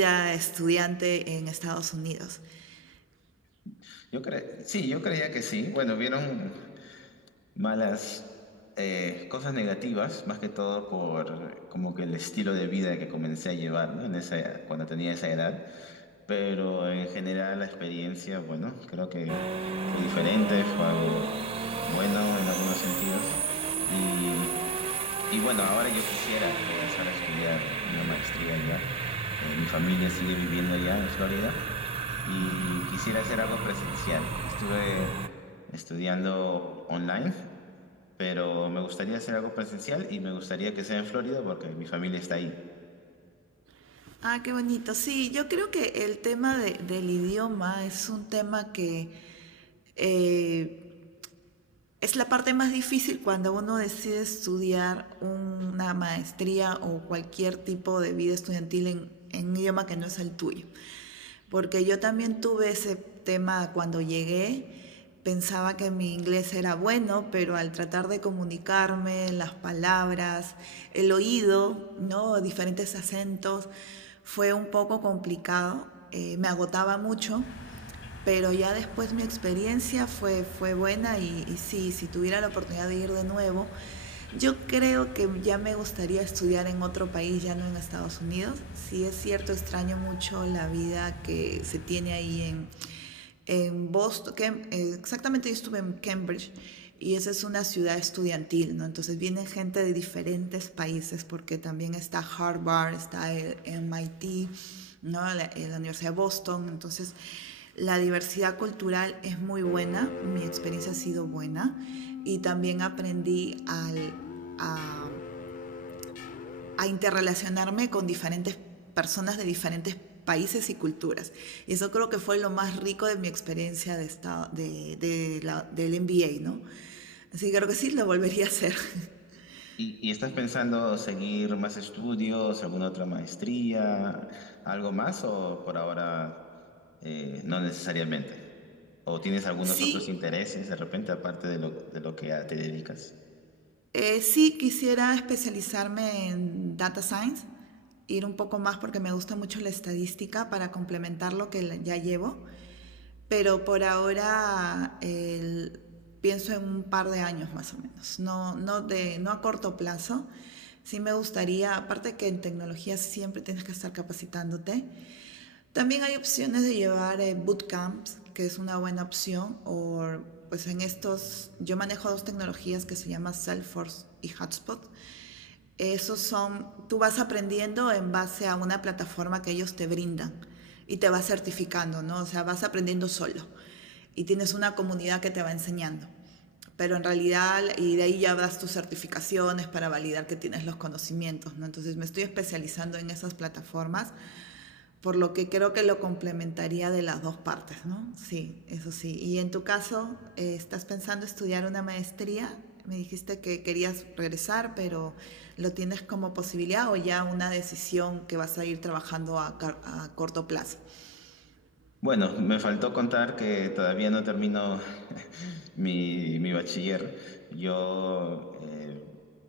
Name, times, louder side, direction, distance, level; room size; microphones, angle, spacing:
voice 1, 0.0-2.8 32.4-32.7 44.1-49.6 50.0-50.8 52.0-77.6 78.3-114.2 114.6-115.2 116.8-118.6 119.0-129.8 139.7-140.1 143.9-147.5 148.1-152.4 152.7-152.9 153.3-155.8 156.2-186.1 186.8-211.3, right 5 dB, 85° right, 0.5 m, -29 dB
voice 2, 3.8-6.5 6.8-7.1 7.6-8.2 8.8-16.0 16.3-21.3 21.9-23.3 23.9-24.6 25.3-28.8 29.4-31.5 32.3-35.1 35.7-37.5 38.2-42.5 129.8-136.3 137.0-138.3 139.1-143.1 212.0-219.1, left 3 dB, 65° left, 1.1 m, -30 dB
sound 1, 19.3-35.3, right 5 dB, 30° right, 0.5 m, -32 dB
sound 2, 77.4-92.6, left 1 dB, 90° left, 4.0 m, -42 dB
sound 3, 109.6-116.8, left 6 dB, 45° left, 0.5 m, -39 dB
24.0 x 20.5 x 7.9 m
head